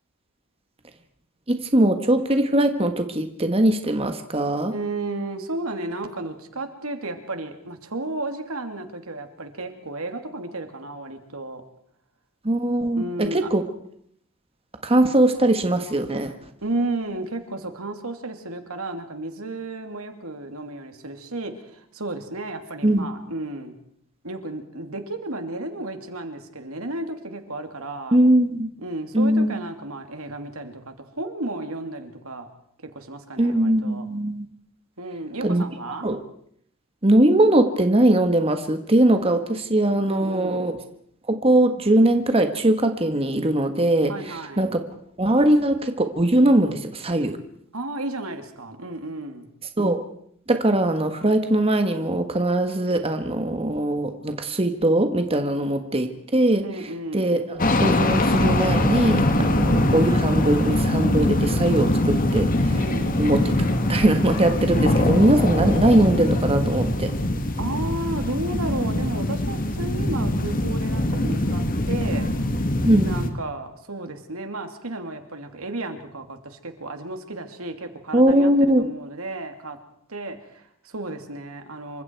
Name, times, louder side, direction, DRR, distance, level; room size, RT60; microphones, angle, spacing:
voice 1, 1.5-4.7 12.4-13.6 14.8-16.3 22.8-23.1 28.1-28.7 29.1-29.5 33.4-34.5 35.4-35.6 36.0-36.2 37.0-40.8 41.3-44.8 45.2-47.4 49.8-50.0 50.5-62.8 63.2-63.5 63.9-67.1 72.8-73.1 78.1-78.8, right 1 dB, 25° right, 6 dB, 1.5 m, -21 dB
voice 2, 4.7-11.6 13.0-13.5 16.6-23.7 24.2-28.2 28.8-32.5 32.9-34.1 35.0-36.1 40.1-40.7 44.1-44.7 47.7-49.5 56.6-57.4 62.7-63.2 67.6-72.3 73.0-78.5 78.8-79.8 80.1-82.0, right 2 dB, 80° right, 6 dB, 2.9 m, -33 dB
truck pickup pass slow gravel crunchy snow, 57.6-73.3, left 1 dB, 40° left, 2.0 m, -22 dB
27.5 x 25.0 x 4.7 m, 0.68 s
head